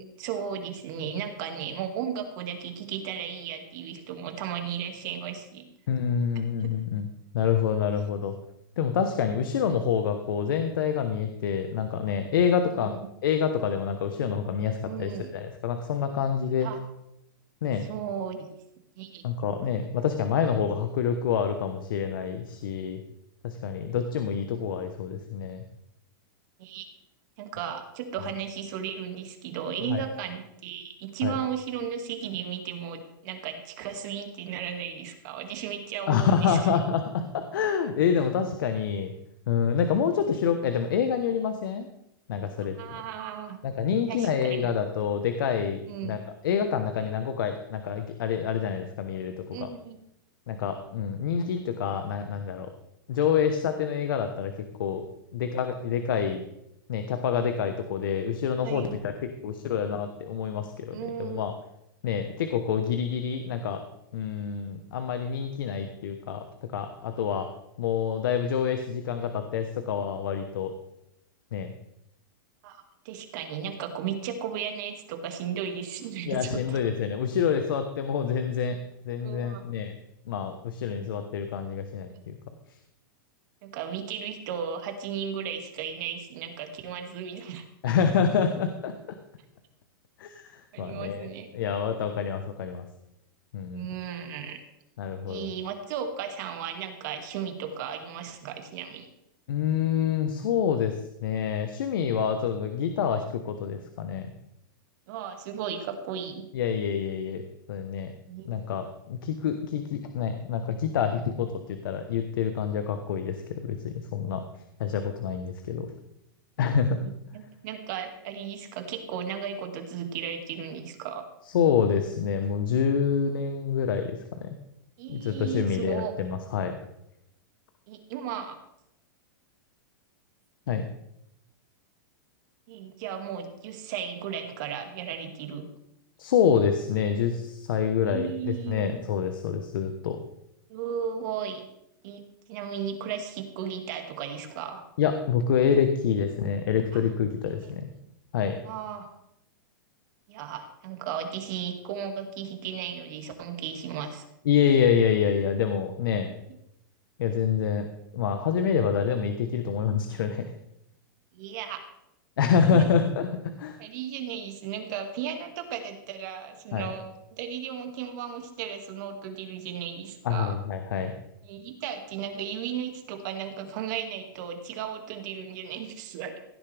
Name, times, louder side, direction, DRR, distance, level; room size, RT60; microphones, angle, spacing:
voice 1, 0.0-5.7 6.6-6.7 12.7-13.0 14.9-15.3 16.6-16.8 17.9-18.5 19.0-19.2 26.6-26.9 27.4-36.8 42.8-43.6 44.1-44.6 45.9-46.2 49.5-50.0 58.6-59.0 60.9-61.4 72.6-76.8 79.2-79.6 81.0-81.1 83.6-87.6 90.7-91.5 93.7-94.6 95.3-99.1 105.1-106.5 108.3-108.6 117.0-121.3 125.0-126.1 127.9-128.6 132.7-135.7 138.1-138.9 140.7-141.7 142.0-144.8 146.9-147.0 147.6-147.7 148.7-149.1 150.3-154.2 161.3-161.8 162.6-162.9 163.8-170.6 171.4-176.4, right 8 dB, 55° right, 5 dB, 2.2 m, -35 dB
voice 2, 5.9-7.1 7.3-8.3 8.8-13.0 13.2-16.7 17.6-17.9 19.2-23.0 23.4-25.6 29.9-30.0 31.2-31.3 36.1-39.1 39.5-41.9 42.3-43.0 43.6-46.2 46.4-49.7 50.5-52.7 53.1-54.5 54.8-55.0 55.3-56.4 56.9-59.1 59.4-61.5 62.0-63.8 64.1-66.4 66.7-67.5 67.8-70.7 71.5-71.7 76.3-78.8 79.0-79.9 80.3-82.4 87.8-89.2 90.2-91.3 91.5-92.9 93.5-93.9 95.0-95.5 99.5-104.3 106.5-107.4 107.7-108.1 108.4-114.4 114.8-115.9 116.6-117.0 121.5-124.6 125.1-126.8 130.7-130.8 136.2-140.2 145.0-147.9 148.3-148.6 154.4-156.3 157.2-157.9 158.1-160.4 162.4-163.8 166.7-166.9 170.2-171.2, left 7 dB, 75° left, 7 dB, 1.1 m, -27 dB
16.5 x 10.0 x 3.5 m, 0.82 s
hypercardioid pair, 120°, 12 cm